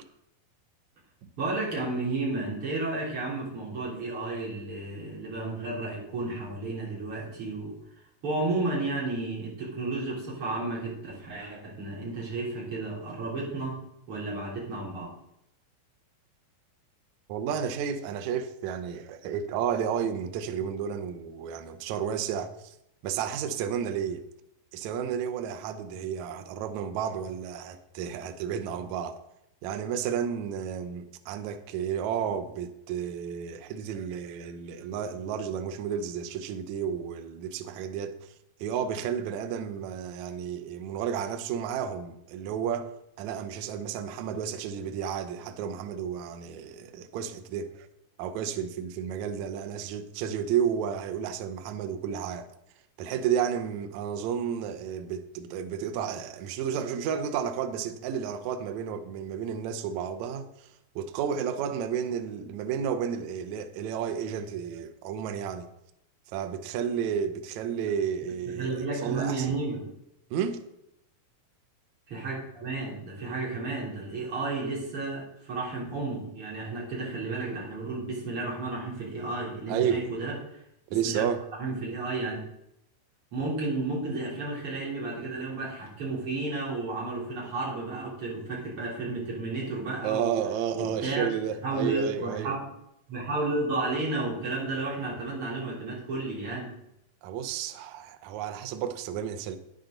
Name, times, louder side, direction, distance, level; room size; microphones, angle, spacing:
voice 1, 1.4-7.8 8.2-13.8 14.1-15.1 68.4-69.9 72.1-80.4 81.0-81.3 81.6-82.4 83.3-90.3 90.7-91.3 91.6-92.6 93.1-96.7, right 3 dB, 35° right, 4.3 m, -32 dB
voice 2, 17.3-22.8 23.0-24.2 24.7-29.2 29.6-38.3 38.6-42.9 43.2-47.9 48.2-52.5 53.0-65.7 66.3-69.5 70.3-70.6 79.7-80.0 80.9-81.4 90.0-92.6 97.2-99.6, right 8 dB, 75° right, 1.7 m, -32 dB
11.0 x 9.8 x 3.9 m
omnidirectional pair, 4.4 m